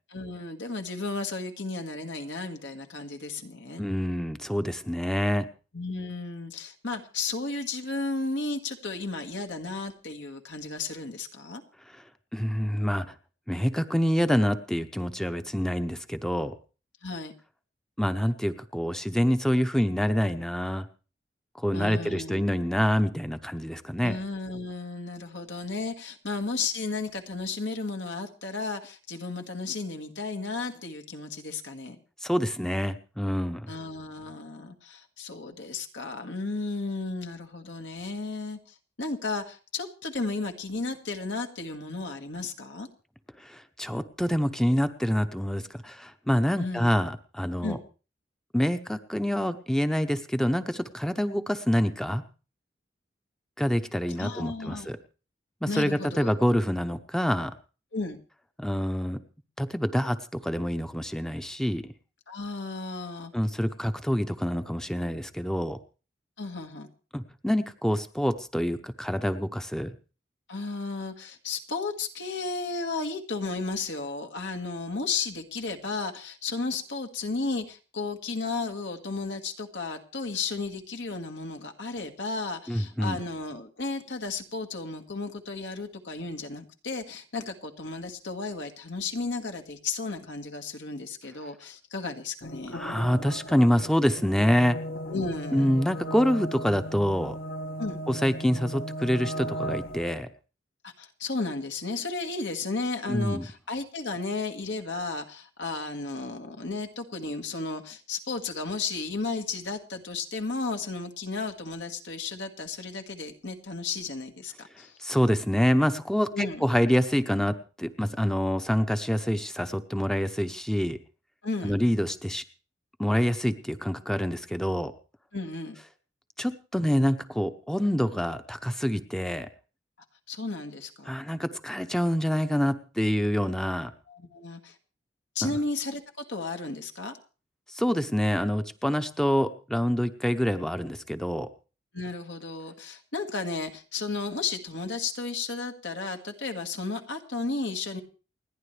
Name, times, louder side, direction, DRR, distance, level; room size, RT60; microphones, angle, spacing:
voice 1, 0.1-3.8 5.7-11.6 17.0-17.3 21.7-22.5 24.0-32.0 33.7-38.6 39.0-42.9 46.6-46.9 47.6-47.8 54.2-54.9 55.7-56.3 57.9-58.2 62.3-63.3 66.4-66.9 70.5-92.8 95.1-95.7 97.8-98.0 100.8-114.9 116.3-116.6 121.4-121.8 125.3-125.8 130.3-131.1 134.1-134.8 135.4-137.2 141.9-148.0, left 3 dB, 80° left, 4 dB, 1.7 m, -34 dB
voice 2, 3.8-5.5 12.3-13.1 13.5-16.5 18.0-20.9 21.5-24.2 32.2-33.7 43.4-47.8 48.5-52.2 53.6-55.0 55.6-57.6 58.6-59.2 59.6-61.9 63.3-65.8 67.1-69.9 82.7-83.2 92.7-94.8 95.5-97.4 98.1-100.3 103.1-103.5 115.0-121.0 121.6-122.4 123.0-124.9 126.4-129.5 131.1-133.9 135.4-135.5 137.7-141.5, equal, 5° left, 10 dB, 0.7 m, -26 dB
sound 1, 92.4-100.1, equal, 55° left, 0.9 m, -36 dB
29.0 x 10.0 x 3.3 m, 0.35 s
head